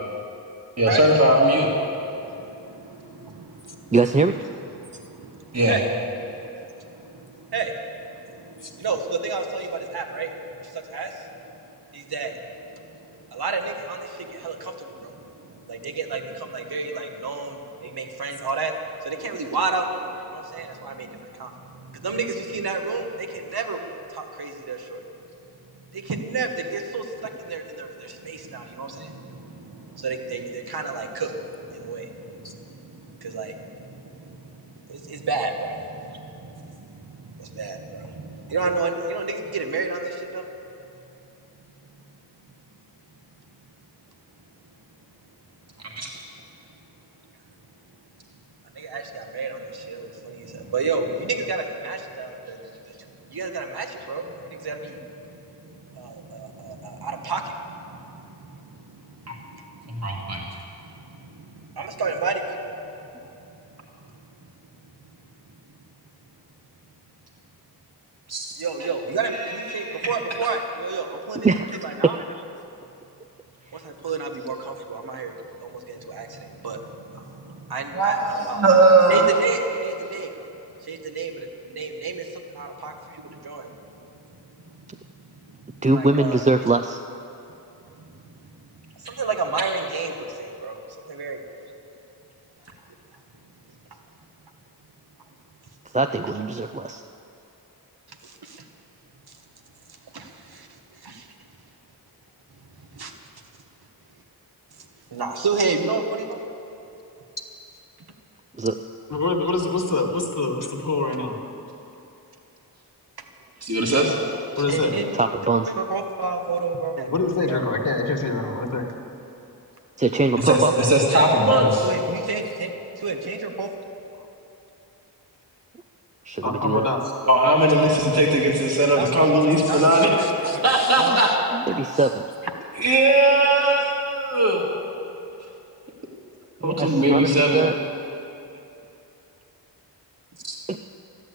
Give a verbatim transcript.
Biasa Pak Mute. You guys hear me? Yeah. Hey. You know, so the thing I was telling you about this app, right? She sucks ass. He's dead. A lot of niggas on this shit get hella comfortable, bro. Like they get like become like very like known, they make friends, all that. So they can't really wad up. You know what I'm saying? That's why I made different account. Cause them niggas you see in that room, they can never talk crazy to their short. They can never, they get so stuck in their in their, their space now, you know what I'm saying? So they, they, they're kind of like cooked in a way. Cause like, it's, it's bad. It's bad, bro. You know, I know, you know niggas getting married on this shit though? My nigga actually got married on this shit, it was funny as hell. But yo, you niggas gotta match the, the, the, the you guys gotta match it, bro. You niggas gotta be uh, uh, uh, out of pocket. I'm gonna start inviting people. Yo, yo, you gotta before before I yo, yo, before this shit right now. Once I pull it, I'll be more comfortable. I'm out here almost getting into an accident, but I, I uh, change the name, change the name, change the name, but name name is something out of pocket for people to join. Do like, women uh, deserve less? Something like a minor game, per se, bro. Something very. I think women deserve less. Nah, so hey, you know what? Is it? What, what is what's the what's the what's the poll right now? See what it says? What is it? Top of phones. What does it say, Jerko? I can't I can't see that. What's that? It says change your profile. It says top of buns. So wait, you change change wait, change your profile. Should we do that? Oh, how many minutes does it take to get to the setup? It's Congolese Panani. Thirty-seven. Yeah. Maybe seven.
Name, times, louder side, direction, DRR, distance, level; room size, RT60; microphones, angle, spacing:
voice 1, 0.8-1.7 5.5-5.8 46.0-46.1 59.3-59.4 59.9-60.4 68.3-68.4 69.3-70.0 77.9-79.3 113.6-114.2 120.4-121.9 127.3-130.1 130.4-131.3 132.8-134.6 136.6-137.6 140.4-140.6, right 1 dB, 40° right, -1 dB, 1.9 m, -19 dB
voice 2, 1.9-3.9 4.8-5.9 6.2-6.5 6.8-7.8 8.1-11.3 11.9-12.4 12.6-12.9 13.3-18.7 19.0-21.5 21.8-23.8 24.1-25.0 25.9-40.4 48.7-52.6 53.3-55.3 55.9-58.6 58.9-60.2 60.8-62.7 68.6-71.5 71.8-72.2 73.7-75.3 75.6-78.2 78.5-78.6 79.1-80.3 80.8-83.7 85.2-85.3 85.7-86.5 88.1-88.2 89.0-90.8 91.1-91.4 98.2-98.6 100.1-100.7 101.0-101.3 102.9-103.1 105.1-106.4 114.7-115.1 115.7-117.1 117.4-117.7 120.8-120.9 121.2-123.7 128.1-128.2 128.9-129.1 129.7-130.2 130.5-130.6 131.0-131.2, right 4 dB, 65° right, 4 dB, 1.4 m, -31 dB
voice 3, 3.9-4.4 71.4-72.4 85.8-87.0 95.9-97.0 108.6-108.8 115.1-115.7 120.0-120.7 126.3-126.9 131.1-131.2 131.5-132.2 136.6-137.7 140.7-140.8, right 3 dB, 20° right, 6 dB, 0.4 m, -22 dB
voice 4, 109.1-111.4 114.6-115.0 117.1-118.9 126.4-127.0 128.8-128.9 129.7-131.3, left 3 dB, 50° left, 2 dB, 1.6 m, -26 dB
14.0 x 10.5 x 8.1 m, 2.9 s
wide cardioid pair, 60°, 40 cm